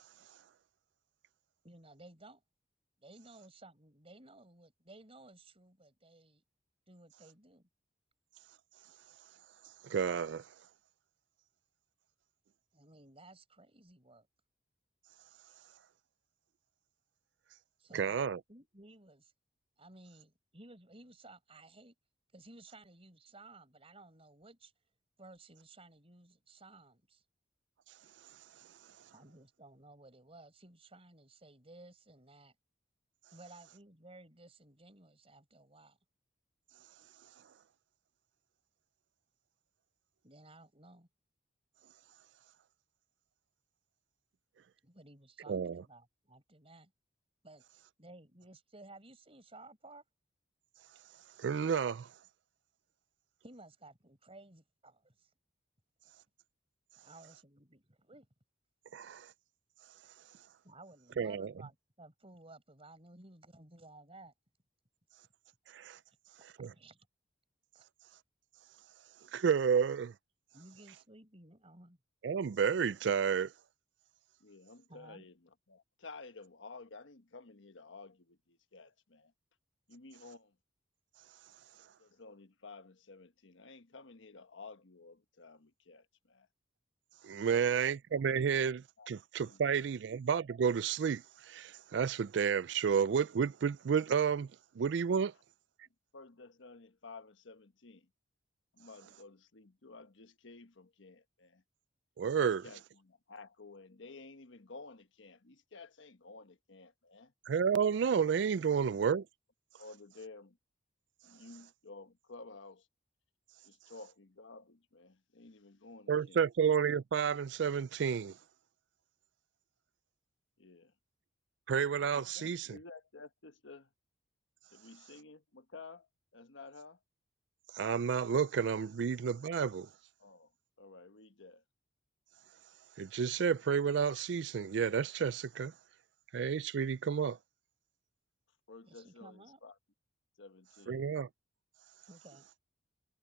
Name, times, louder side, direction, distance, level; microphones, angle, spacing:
voice 1, 1.6-2.4 3.0-6.4 6.9-7.7 12.7-14.3 17.8-18.2 18.5-19.3 19.8-21.9 22.3-24.7 25.2-27.2 29.1-32.5 33.3-36.0 40.2-41.1 44.8-46.9 47.4-47.6 48.0-50.0 53.4-55.3 57.0-58.3 60.6-64.3 66.3-67.1 67.7-67.8 70.5-72.0 74.9-75.2 138.9-139.6 142.1-142.4, right 2 dB, 30° right, 5.0 m, -56 dB
voice 2, 9.8-10.5 17.9-18.4 45.5-45.8 51.4-52.1 58.9-59.3 61.2-61.5 65.7-66.0 66.6-66.7 69.3-70.1 72.2-73.5 87.2-94.5 94.8-95.3 102.2-102.7 107.5-109.2 116.1-118.4 121.7-122.7 127.7-129.9 133.0-135.7 136.3-137.4 140.9-141.3, right 7 dB, 65° right, 0.4 m, -31 dB
voice 3, 74.4-79.3 79.9-80.6 81.8-86.5 87.3-87.8 89.0-89.1 89.4-89.9 96.1-98.1 98.7-101.6 102.4-107.3 108.6-109.0 109.8-110.6 111.2-112.9 113.6-116.4 120.6-120.9 122.1-123.9 124.7-127.0 130.2-130.5 130.8-131.6 138.7-139.8 140.4-141.0, left 3 dB, 85° left, 1.3 m, -53 dB
head